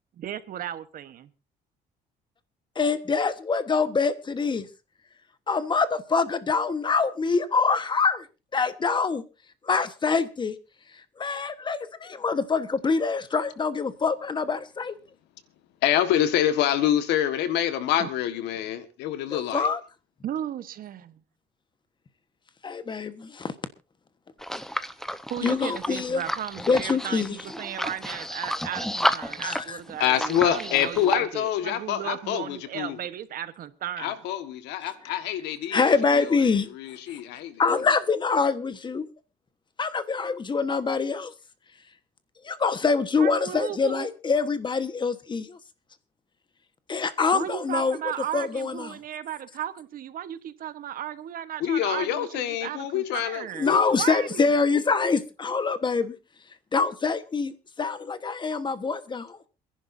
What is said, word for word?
That's what I was saying. And that's what go back to this. A motherfucker don't know me or her. They don't. My safety. Man, listen, these motherfucking complete ass strangers don't give a fuck about nobody's safety. Hey, I'm finna say that before I lose service. They made a mockery of you, man. That what it look like. Oh, child. Hey, baby. Who you getting pissed about? What you keep saying right now is out, out of concern. I swear. And Pooh, I done told you, I fuck, I fuck with you, Pooh. Baby, it's out of concern. I fuck with you. I, I, I hate they did. Hey, baby. Real shit. I hate that. I'm not finna argue with you. I'm not finna argue with you or nobody else. You gonna say what you want to say, just like everybody else is. And I don't know what the fuck going on. And everybody talking to you. Why you keep talking about arguing? We are not trying we to argue. We on your team. Who we trying to? No, Sagittarius. I ain't. Hold up, baby. Don't take me sounding like I am. My voice gone.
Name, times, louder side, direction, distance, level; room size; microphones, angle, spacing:
voice 1, 0.2-1.3 18.0-18.1 20.2-21.2 25.3-34.2 43.2-44.1 47.3-54.6, right 10 dB, 60° right, 1.2 m, -35 dB
voice 2, 2.8-4.6 5.5-8.2 8.5-9.2 9.6-10.5 11.2-15.0 19.3-19.8 22.6-23.5 25.4-26.2 26.7-27.4 29.4-29.8 34.8-34.9 35.7-36.7 37.6-39.0 39.8-41.3 42.4-45.6 46.9-48.0 48.3-49.0 53.6-56.1 56.7-59.4, left 4 dB, 25° left, 1.3 m, -25 dB
voice 3, 15.8-19.7 30.0-33.0 34.0-35.9 36.7-37.6 51.6-53.8, left 11 dB, 90° left, 1.6 m, -26 dB
sound 1, 24.4-31.2, equal, ahead, 0.9 m, -31 dB
27.5 x 11.0 x 2.7 m
cardioid pair, 110°, 17 cm